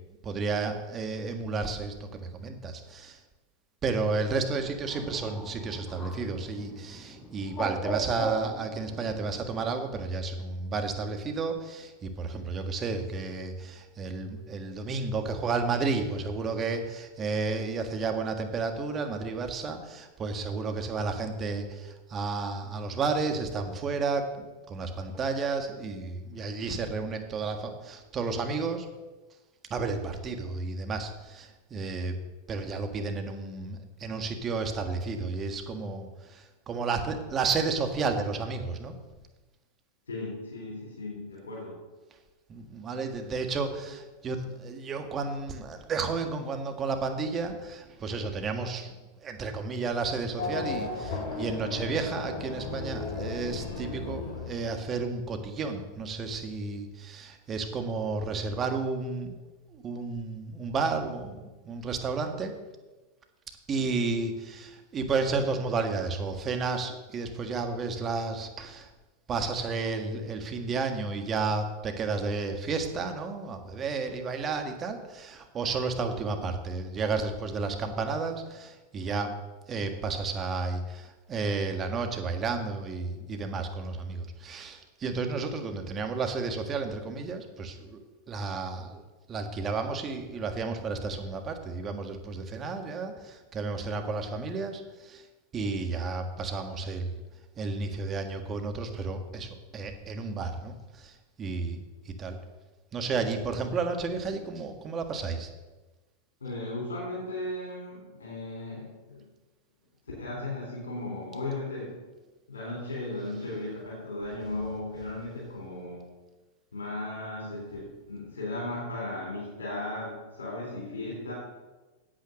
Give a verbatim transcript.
podría eh, emularse esto que me comentas. Pero el resto de sitios siempre son sitios establecidos y, y vale, te vas a, aquí en España te vas a tomar algo, pero ya es en un bar establecido y, por ejemplo, yo que sé, que el, el domingo que juega el Madrid, pues seguro que eh, y hace ya buena temperatura, el Madrid-Barça, pues seguro que se va la gente a, a los bares, están fuera con las pantallas y, y allí se reúnen toda la, todos los amigos a ver el partido y demás, eh, pero ya lo piden en un, en un sitio establecido y es como, como la, la sede social de los amigos, ¿no? Sí, sí, sí, sí, de acuerdo. Vale, de, de hecho, yo, yo cuando, de joven con, cuando, con la pandilla, pues eso, teníamos entre comillas la sede social y, y en Nochevieja, aquí en España, es típico eh, hacer un cotillón. No sé si es como reservar un, un, un bar o un restaurante y, y pueden ser dos modalidades, o cenas y después ya ves las... pasas el, el fin de año y ya te quedas de fiesta, ¿no? A beber y bailar y tal, o solo esta última parte, llegas después de las campanadas y ya eh, pasas ahí eh, la noche bailando y, y demás con los amigos. Y entonces nosotros, donde teníamos la sede social, entre comillas, pues la, la alquilábamos y, y lo hacíamos para esta segunda parte. Íbamos después de cenar, ya, que habíamos cenado con las familias y ya pasábamos el el inicio de año con otros, pero eso, eh, en un bar, ¿no? Y, y tal. No sé, allí, por ejemplo, la Nochevieja, allí, ¿cómo, cómo la pasáis? Eh, usualmente eh, se hacen así como, obviamente, la noche, la Nochevieja, todo el año nuevo, generalmente es como más, este, se da más para amistad, ¿sabes? Y fiesta.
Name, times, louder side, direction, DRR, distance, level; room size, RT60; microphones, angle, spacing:
voice 1, 0.2-3.2 3.8-24.3 24.7-28.9 29.7-32.2 32.5-38.9 42.5-48.9 49.2-62.5 63.7-68.9 69.3-79.3 79.7-88.0 88.3-89.0 89.3-95.2 95.5-97.2 97.6-102.4 102.9-105.5, right 4 dB, 30° right, 6 dB, 1.7 m, -32 dB
Bird, 4.2-9.7, right 2 dB, 30° left, 3.6 m, -38 dB
voice 2, 40.1-41.8 106.4-109.3 110.2-112.1 112.5-116.1 116.7-121.3, left 2 dB, 85° left, -3 dB, 3.3 m, -36 dB
Race car auto racing / Accelerating revving vroom, 50.4-55.1, left 3 dB, 60° left, 2.2 m, -35 dB
8.9 x 8.4 x 6.4 m, 1.2 s
hypercardioid pair, 100°, 0 cm